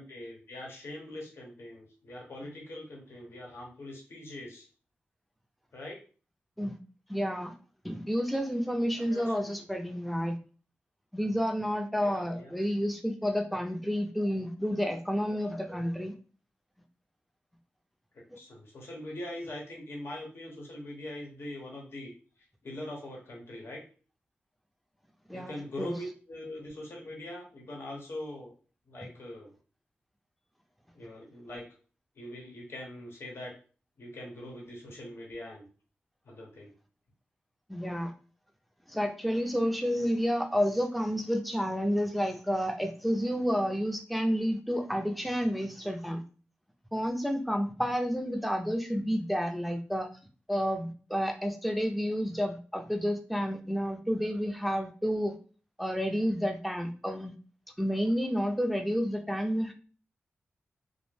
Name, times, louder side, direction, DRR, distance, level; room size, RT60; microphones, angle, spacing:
voice 1, 0.0-4.7 5.7-6.0 8.9-9.7 12.0-12.5 18.1-22.1 22.6-23.8 25.3-28.5 28.9-29.5 30.9-31.7 32.1-33.5 34.0-35.7 36.2-36.7, left 1 dB, 65° left, -2 dB, 0.9 m, -42 dB
voice 2, 7.1-7.5 7.8-10.4 11.1-16.1 18.3-18.4 25.3-25.5 25.8-25.9 37.7-38.1 38.9-46.2 46.9-50.1 50.5-55.3 55.8-57.3 57.8-59.7, equal, ahead, 5 dB, 0.5 m, -30 dB
2.5 x 2.0 x 3.2 m, 0.38 s
cardioid pair, 55°, 4 cm